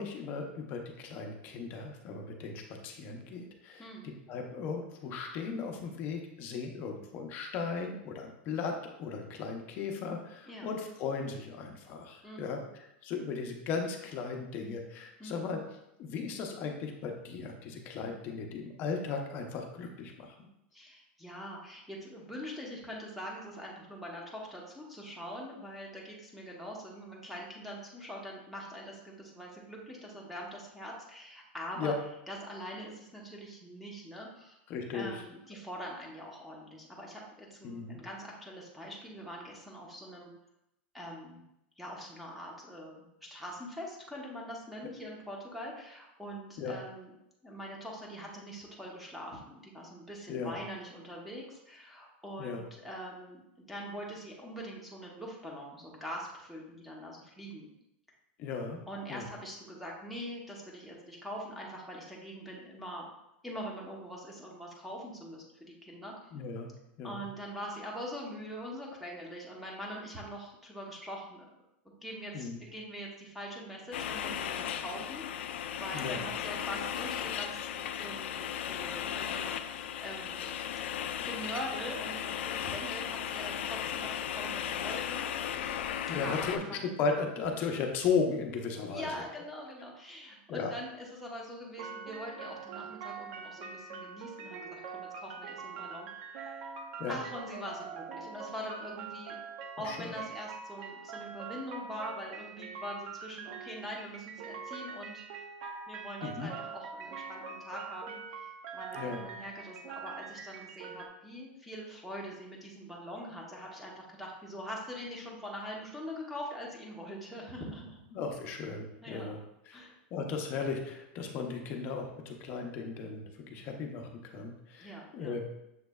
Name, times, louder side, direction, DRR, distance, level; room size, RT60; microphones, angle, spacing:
voice 1, 0.0-3.8 4.3-15.6 16.0-20.4 31.8-31.9 34.7-35.1 37.6-38.0 46.6-46.7 50.3-50.5 52.4-52.6 58.4-58.8 59.1-59.3 66.3-66.7 67.0-67.2 72.3-72.6 75.9-76.2 86.1-86.6 87.0-89.1 90.5-90.7 97.0-97.1 99.8-100.1 106.2-106.5 108.9-109.2 118.1-119.4 119.7-125.4, left 5 dB, 30° left, 3 dB, 0.6 m, -36 dB
voice 2, 3.8-4.1 10.5-10.8 12.2-12.6 15.2-15.5 20.7-31.9 32.3-34.6 34.9-40.3 40.9-41.4 41.8-43.0 43.3-47.1 47.4-57.7 58.9-63.1 63.4-66.3 67.0-71.4 71.8-77.7 78.0-80.5 81.2-85.3 86.2-86.8 88.9-96.7 97.1-99.4 99.8-105.2 105.9-118.0 119.0-119.3 119.7-119.9 124.8-125.3, equal, ahead, -3 dB, 0.8 m, -43 dB
sound 1, 73.9-86.6, left 9 dB, 90° left, 0.3 m, -36 dB
sound 2, 91.8-111.1, right 5 dB, 45° right, 0.5 m, -44 dB
7.1 x 3.1 x 2.3 m, 0.84 s
supercardioid pair, 165°, 6 cm